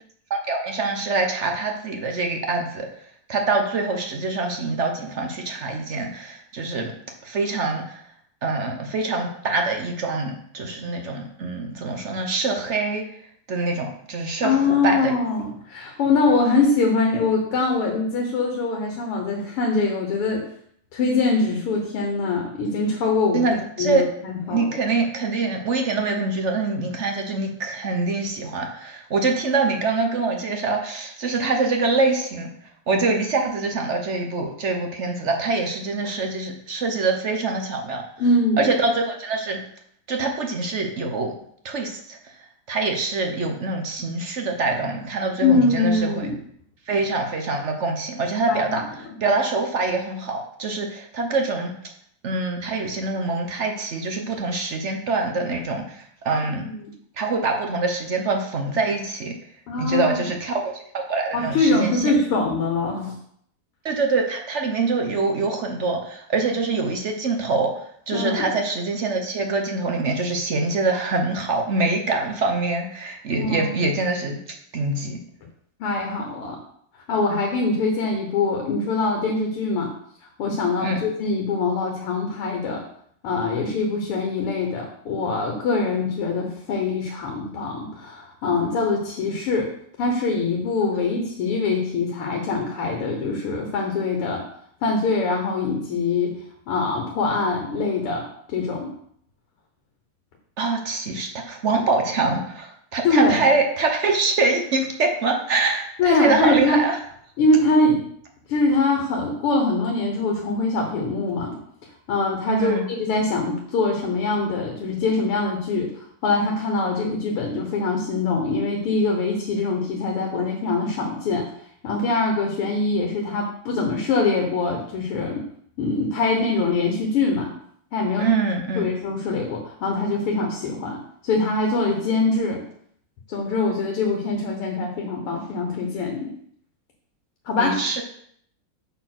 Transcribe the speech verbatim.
他表面上是来查他自己的这个案子，他到最后实际上是引导警方去查一件就是非常嗯、呃、非常大的一桩，就是那种嗯怎么说呢，涉黑的那种，就是涉腐败的。哦，哦，那我很喜欢。我刚我你在说的时候，我还上网在看这个，我觉得推荐指数，天呐，已经超过五真的，颗星了，这太好你了。肯定肯定，我一点都没有跟你剧透，那你你看下去，你肯定喜欢。我就听到你刚刚跟我介绍，就是它的这个类型，我就一下子就想到这一部这一部片子了。它也是真的设计是设计的非常的巧妙，而且嗯到最后真的是，就它不仅是有 twist，它也是有那种情绪的带动，看到最后你真的是会嗯，非常非常的共情，而且它的表达表达手法也很好，就是它各种，嗯，它有些那种蒙太奇，就是不同时间段的那种，嗯，嗯，它会把不同的时间段缝在一起，你知道，就哦是跳过去跳过来的那哦，种这时间线。种是最爽的了。对对对，它它里面就有有很多，而且就是有一些镜头，就是它在嗯，时间线的切割镜头里面，就是衔接的很好，美感方面也也也真的是顶级。太好了啊！我还给你推荐一部，你说到电视剧嘛，我想到了最嗯近一部王宝强拍的，呃，也是一部悬疑类的，我个人觉得非常棒，嗯、叫做《骑士》，它是以一部围棋为题材展开的，就是犯罪的犯罪，然后以及啊、破案类的这种。啊，其实他王宝强，他他对，拍他拍悬疑片吗？对啊，他拍的好但是他，厉害啊！因为他就是他很过了很多年之后重回小屏幕嘛，嗯、他就一直嗯在想做什么样的，就是接什么样的剧。后来他看到了这个剧本，就非常心动，因为第一个围棋这种题材在国内非常的少见，然后第二个悬疑也是他不怎么涉猎过，就是嗯拍那种连续剧嘛，他也没有嗯嗯，特别说涉猎过，然后他就非常喜欢，所以他还做了监制。总之，我觉得这部片呈现出来非常棒，非常推荐你。好吧，没事。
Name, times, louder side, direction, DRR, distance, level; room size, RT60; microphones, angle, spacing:
voice 1, 0.3-2.9 3.3-6.9 7.2-8.0 8.4-13.1 13.5-15.1 23.3-24.1 24.5-32.5 32.9-38.0 38.6-39.6 40.1-41.3 41.6-42.2 42.7-46.3 46.9-48.8 49.2-51.7 52.2-56.7 57.2-59.3 59.8-62.0 63.8-67.7 68.1-74.4 74.7-75.2 80.8-81.0 100.6-107.0 112.5-112.9 128.2-128.9 137.6-138.0, right 3 dB, 60° right, 3 dB, 0.7 m, -24 dB
voice 2, 14.4-20.4 20.9-23.4 23.8-24.7 38.2-38.7 45.4-46.4 48.5-48.8 56.6-56.7 59.7-60.2 61.3-63.1 68.1-68.5 73.4-73.7 75.8-76.6 77.1-79.9 80.4-82.8 83.2-89.7 90.0-94.4 94.8-96.4 96.7-98.9 103.0-103.4 106.0-106.8 107.4-108.0 108.5-111.6 112.1-121.4 121.8-125.4 125.8-127.5 127.9-128.3 128.8-132.6 133.3-136.3 137.5-137.8, left 3 dB, 90° left, 2 dB, 2.1 m, -23 dB
6.9 x 4.4 x 5.9 m, 0.67 s
omnidirectional pair, 2.4 m